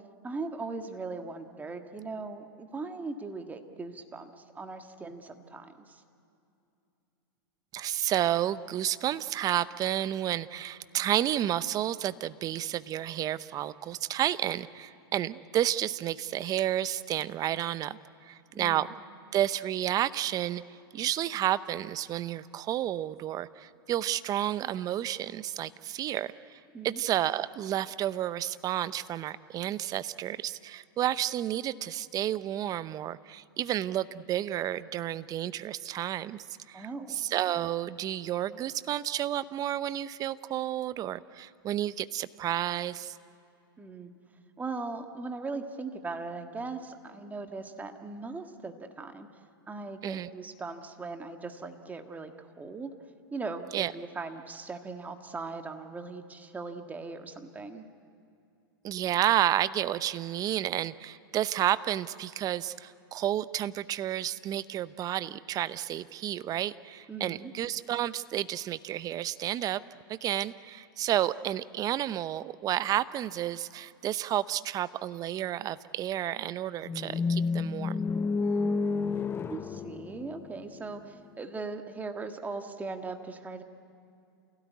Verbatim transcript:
I've always really wondered, you know, why do we get goosebumps on our skin sometimes? So, goosebumps happen when tiny muscles at the base of your hair follicles tighten, and this just makes the hairs stand right on up. Now, Hmm. this reaction usually happens when you're cold or feel strong emotions like fear. hmm It's a leftover response from our ancestors who actually needed to stay warm or even look bigger during dangerous times. Oh, So, do your goosebumps show up more when you feel cold or when you get surprised? hmm. Well, when I really think about it, I guess I notice that most of the time I get Hmm. goosebumps when I just like get really cold. You know, Yeah. maybe if I'm stepping outside on a really chilly day or something. Yeah, I get what you mean. And this happens because cold temperatures make your body try to save heat, right? And hmm goosebumps, they just make your hair stand up again. So, an animal, what happens is this helps trap a layer of air in order to keep them warm. I see. Okay, so uh, the hairs all stand up to try to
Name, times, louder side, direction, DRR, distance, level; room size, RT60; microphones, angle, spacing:
voice 1, 0.2-6.0 18.5-18.9 26.7-27.0 36.7-37.2 43.8-44.1 44.6-49.3 49.7-52.9 53.3-57.8 67.1-67.5 78.4-78.9 79.5-83.6, right 3 dB, 15° right, 5 dB, 1.8 m, -39 dB
voice 2, 7.7-18.0 18.3-18.9 19.3-20.6 20.9-26.6 26.8-43.2 50.0-50.3 53.7-53.9 58.8-69.8 70.1-78.0, right 12 dB, 30° right, 16 dB, 0.7 m, -31 dB
sound 1, 76.8-81.0, left 4 dB, 20° left, 0.8 m, -30 dB
28.5 x 17.0 x 9.4 m, 2.6 s
hypercardioid pair, 120°, 12 cm